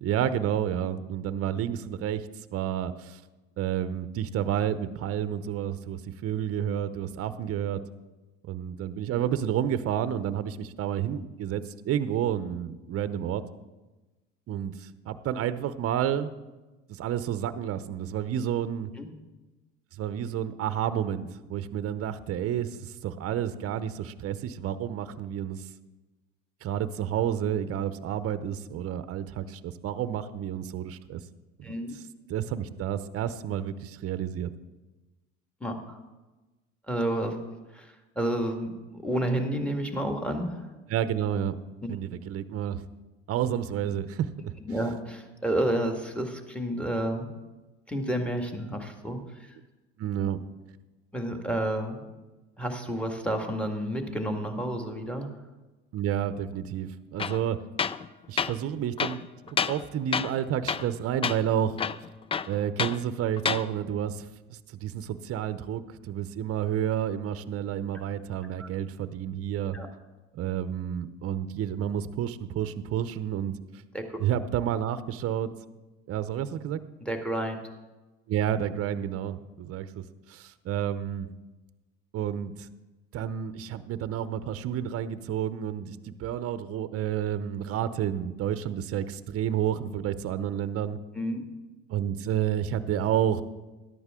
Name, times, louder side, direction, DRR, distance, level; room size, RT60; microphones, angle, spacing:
voice 1, 0.0-2.2 2.5-3.2 3.6-7.8 8.5-13.4 14.5-16.3 16.9-18.9 20.0-25.6 26.6-31.2 31.6-32.0 32.3-34.5 40.9-41.5 41.9-42.8 43.3-44.5 50.0-50.4 55.9-57.6 58.3-61.8 62.5-69.8 70.3-73.6 74.2-75.5 76.1-76.8 78.3-81.3 82.1-82.7 83.1-91.0 91.9-93.4, right 10 dB, 45° right, 13 dB, 0.8 m, -30 dB
voice 2, 31.6-32.0 35.6-36.0 36.9-37.4 37.7-37.9 38.2-40.6 44.7-47.3 47.9-49.2 51.1-52.1 52.6-55.3 68.6-68.7 69.7-69.9 73.9-74.0 77.0-77.6 91.2-91.5, right 1 dB, 5° left, 3 dB, 1.9 m, -30 dB
Tools, 57.2-57.4 57.8-58.1 58.4-58.5 59.0-59.8 60.1-60.4 60.7-61.0 61.2-61.4 61.8-63.0 63.4-63.7, left 6 dB, 20° left, 0.3 m, -29 dB
13.5 x 11.0 x 3.7 m, 1.1 s
hypercardioid pair, 75°, 31 cm